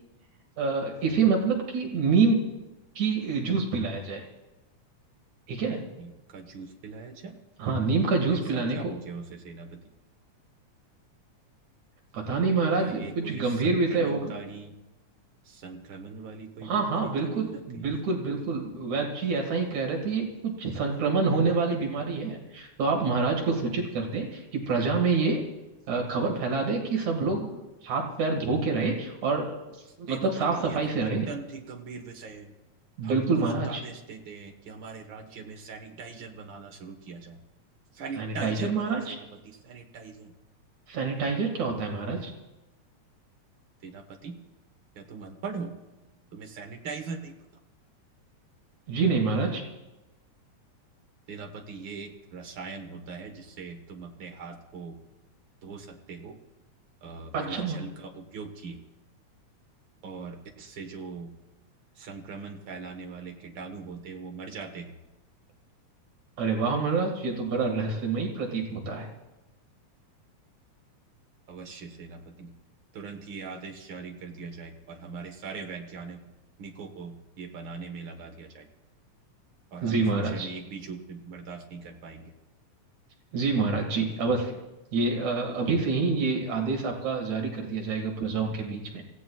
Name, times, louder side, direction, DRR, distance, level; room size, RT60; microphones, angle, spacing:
voice 1, 0.6-2.4 3.0-4.2 5.5-5.8 7.6-8.8 12.1-14.3 16.6-25.4 25.9-29.6 30.0-31.3 33.0-33.8 38.2-39.1 40.9-42.3 48.9-49.6 57.3-57.8 66.4-69.1 79.8-80.5 83.3-84.5 84.9-89.0, right 4 dB, 70° right, 1 dB, 3.3 m, -27 dB
voice 2, 6.0-7.4 8.3-9.8 12.8-14.7 15.4-17.9 30.1-32.5 33.0-37.4 37.9-40.3 43.8-44.4 44.9-45.7 46.3-47.3 51.3-55.0 55.6-56.4 57.0-58.8 60.0-61.4 61.9-65.0 71.5-72.6 72.9-76.2 76.6-78.7 79.7-82.3, right 4 dB, 55° right, 4 dB, 1.5 m, -41 dB
27.5 x 16.0 x 2.3 m, 1.0 s
omnidirectional pair, 3.5 m